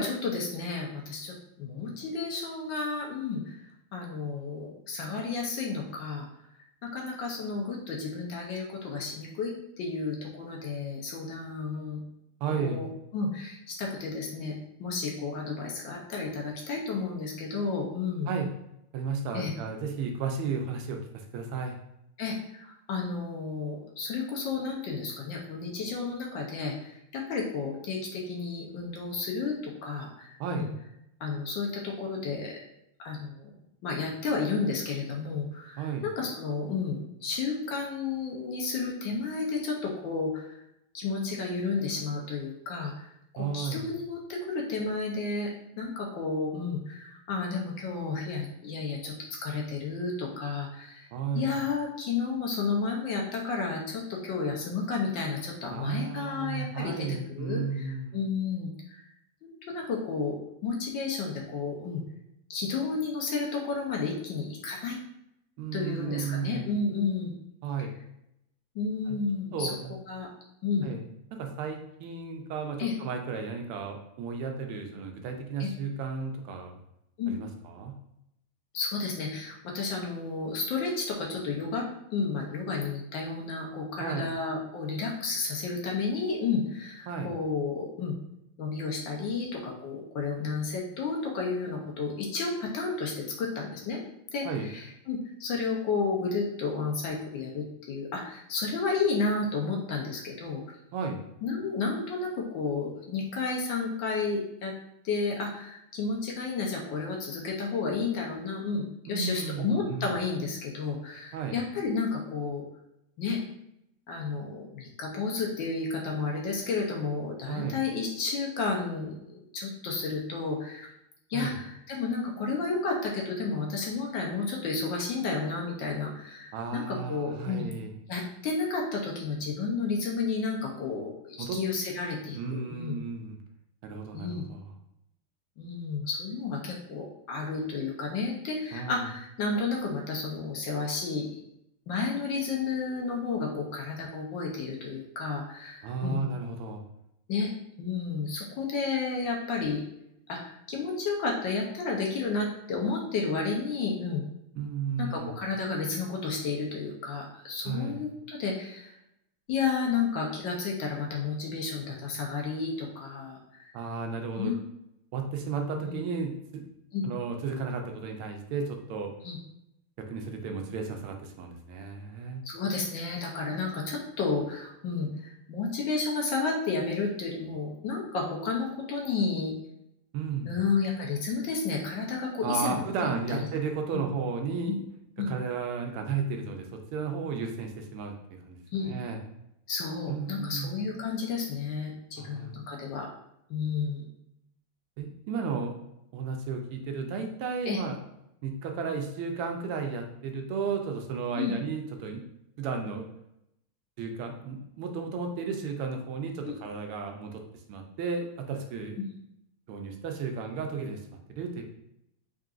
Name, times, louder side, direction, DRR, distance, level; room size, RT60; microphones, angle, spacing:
voice 1, 0.0-3.6 3.9-6.3 6.8-12.0 12.5-14.5 14.8-18.3 19.3-19.5 22.2-30.7 31.2-32.6 33.0-33.5 33.8-40.6 40.9-43.1 43.3-49.1 49.4-51.1 51.3-59.0 59.4-60.4 60.6-62.0 62.5-65.0 65.7-67.3 68.7-69.7 70.1-70.3 70.6-70.9 72.8-72.9 75.6-75.7 77.2-77.3 78.7-81.9 82.1-88.2 88.6-94.0 94.3-100.6 101.4-104.7 105.0-112.6 113.2-113.4 114.1-120.9 121.3-127.7 128.1-132.9 134.1-134.5 135.6-141.3 141.9-146.2 147.3-147.5 147.8-149.8 150.3-154.3 155.0-158.9 159.5-163.7 164.4-164.6 165.7-166.0 166.9-167.1 169.2-169.4 172.4-179.5 180.5-183.4 183.9-184.0 184.7-184.8 185.2-185.3 188.7-188.9 189.7-193.1 193.5-194.1 197.6-197.8 201.3-201.5 206.4-206.5 209.0-209.1, left 4 dB, 70° left, -1 dB, 1.3 m, -32 dB
voice 2, 12.4-12.8 18.3-18.5 18.9-21.0 21.3-21.7 30.4-30.7 35.8-36.1 43.4-43.8 51.1-51.6 55.7-58.3 65.6-66.7 67.6-67.9 69.1-69.2 69.5-69.9 70.8-71.0 71.3-76.8 77.3-77.9 84.0-84.3 87.1-87.3 94.4-94.7 100.9-101.2 109.1-110.1 111.3-111.6 117.5-117.8 121.3-121.6 126.5-127.9 131.4-131.6 132.3-133.4 133.8-134.7 138.7-139.0 145.8-146.8 154.6-155.3 157.6-158.0 163.7-164.5 165.1-166.6 167.0-169.1 170.1-172.4 180.1-180.6 182.4-184.8 185.3-186.7 186.9-188.1 188.5-189.2 190.1-190.7 192.2-192.5 195.0-195.7 196.1-197.9 198.4-202.2 202.6-203.1 204.0-207.4 207.7-209.0 209.7-211.0 211.3-211.6, right 5 dB, 85° right, 4 dB, 1.6 m, -33 dB
3.8 x 3.7 x 2.4 m, 0.80 s
omnidirectional pair, 2.4 m